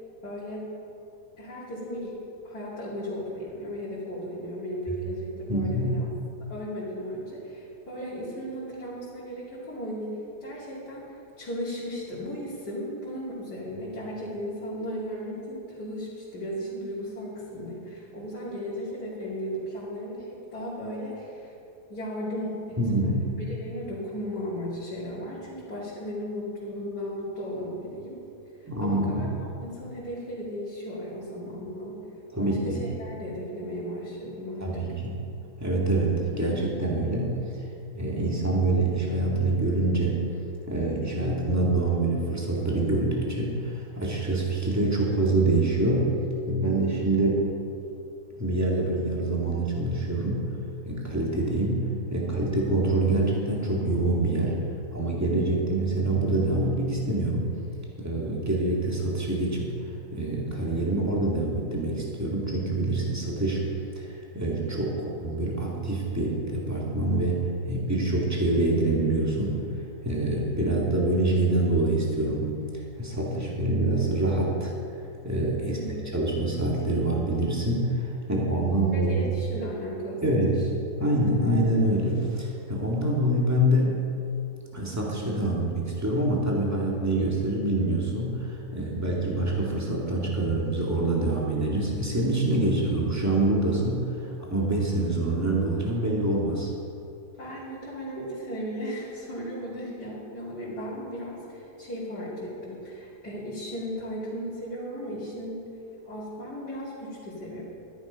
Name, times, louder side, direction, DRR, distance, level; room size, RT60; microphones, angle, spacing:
voice 1, 0.2-0.7 1.4-2.2 2.4-6.1 6.5-21.5 21.9-23.1 23.5-28.2 28.6-29.3 29.6-32.0 32.4-34.8 75.6-76.0 78.9-80.5 97.4-105.6 106.0-107.6, equal, 90° left, -10 dB, 3.3 m, -36 dB
voice 2, 5.5-5.9 22.8-23.2 28.7-29.3 32.3-32.8 34.6-35.2 35.6-37.4 37.9-40.2 40.7-46.1 46.5-47.5 48.4-50.5 50.8-54.6 54.9-57.5 58.0-59.7 60.1-63.6 64.0-64.1 64.3-69.6 70.0-72.5 73.0-74.7 75.2-75.8 76.1-79.3 80.2-80.5 81.0-84.0 84.7-96.7, right 2 dB, 10° right, -3 dB, 2.1 m, -25 dB
13.0 x 11.0 x 5.3 m, 2.6 s
omnidirectional pair, 1.7 m